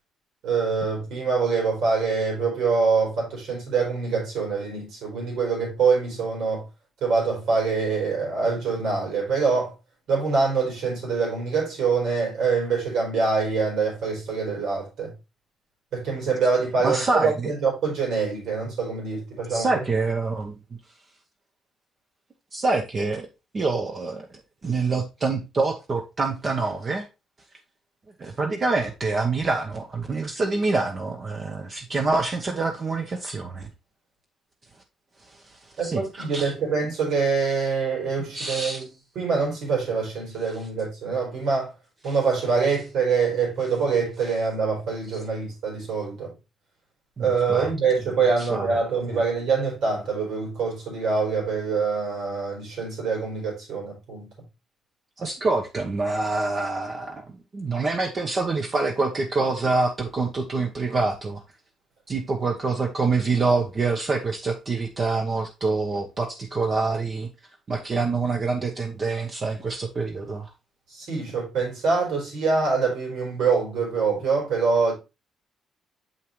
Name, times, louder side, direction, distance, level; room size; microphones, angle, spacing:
voice 1, 0.4-6.6 7.0-9.7 10.1-15.1 15.9-19.8 35.8-38.9 39.1-41.7 42.0-46.3 47.2-54.3 70.9-74.9, right 5 dB, 80° right, 4.4 m, -25 dB
voice 2, 16.8-17.5 19.5-20.6 22.5-23.3 23.5-24.3 24.6-27.1 28.2-33.7 35.8-36.5 38.3-38.8 42.1-42.2 47.2-47.7 48.4-48.7 49.1-49.2 55.2-61.4 62.1-67.3 67.7-70.5, right 3 dB, 40° right, 1.1 m, -26 dB
7.2 x 5.6 x 3.1 m
cardioid pair, 90°, 0 cm